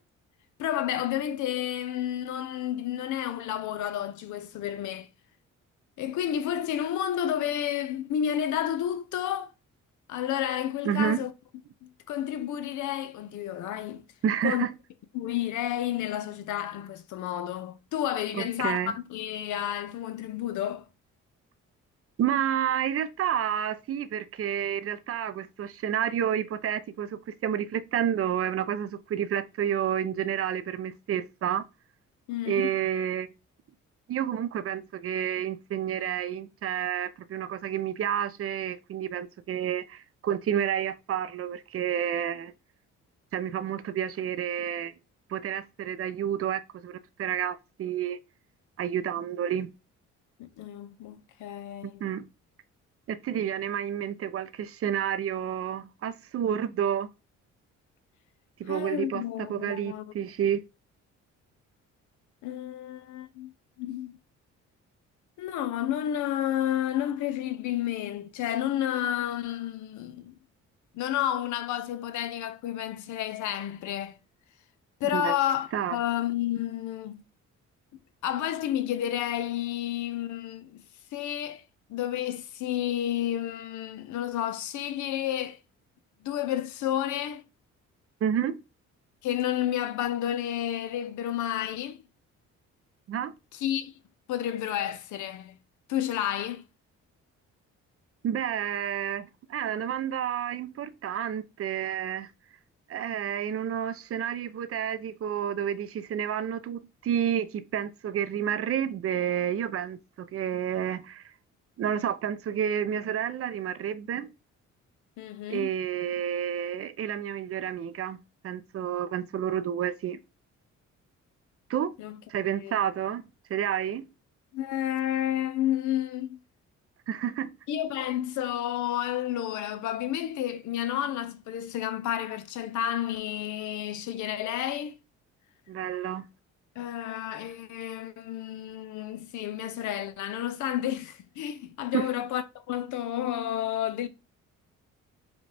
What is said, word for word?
Però vabbè, ovviamente mh, non, non è un lavoro ad oggi questo per me. E quindi forse in un mondo dove mi viene dato tutto, allora in quel Mhm. caso contribuirei, oddio, dai, contribuirei nella società in questo modo. Tu avevi Ok. pensato anche al tuo contributo? Ma in realtà sì, perché in realtà questo scenario ipotetico su cui stiamo riflettendo è una cosa su cui rifletto io in generale per me stessa. Mm. E io comunque penso che insegnerei, cioè è proprio una cosa che mi piace e quindi penso che continuerei a farlo perché cioè, mi fa molto piacere poter essere d'aiuto, ecco, soprattutto ai ragazzi aiutandoli. Mm, ok. Mhm. E ti viene mai in mente qualche scenario assurdo, tipo quelli Allora, post-apocalittici? mm, no, non, eh, non preferibilmente, cioè non, ehm, non ho una cosa ipotetica a cui penserei sempre, Beh, ci però sta. ehm, a volte mi chiederei mm, se dovessi, mm, non lo so, scegliere due persone Mhm. che non mi abbandonerebbero mai, Ah. chi potrebbero essere? Tu ce l'hai? Beh, è una domanda importante. Eh, in uno scenario ipotetico dove dici se ne vanno tutti, chi penso che rimarrebbe? Io penso che, non lo so, penso che mia sorella rimarrebbe Mhm. e, e la mia migliore amica. Penso, penso loro due, sì. Tu? Ok. Ci hai pensato? Ce li hai? Ehm, io penso allora, probabilmente mia nonna, se potesse campare per cent'anni, sceglierei lei. Bello. Eh, ehm, sì, mia sorella, nonostante abbiamo un rapporto molto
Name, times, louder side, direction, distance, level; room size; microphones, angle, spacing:
voice 1, 0.6-5.1 6.0-9.5 10.1-11.3 11.8-14.0 14.4-14.7 15.1-20.8 32.3-32.7 50.4-52.0 58.7-60.1 62.4-63.5 63.8-64.2 65.4-70.3 70.9-74.2 75.0-77.2 78.2-80.8 81.1-81.6 81.9-85.6 86.2-87.4 89.2-92.0 93.5-93.9 94.3-95.6 95.9-96.6 115.2-115.7 122.0-122.2 122.6-122.8 124.5-126.4 127.7-135.0 136.8-144.1, left 11 dB, 75° left, 0.6 m, -31 dB
voice 2, 10.8-11.2 14.2-14.7 18.3-18.9 22.2-31.7 32.5-33.3 34.1-42.5 43.3-44.9 45.3-48.2 48.8-49.7 52.0-52.2 53.1-57.1 58.6-60.6 75.1-75.4 75.7-76.0 88.2-88.6 93.1-93.3 98.2-102.3 102.9-111.3 111.8-114.3 115.5-118.2 118.4-120.2 121.7-121.9 122.3-123.2 123.5-124.1 127.1-127.5 135.7-136.3 141.9-142.1, right 9 dB, 50° right, 0.5 m, -30 dB
4.9 x 2.3 x 3.3 m
cardioid pair, 90°, 30 cm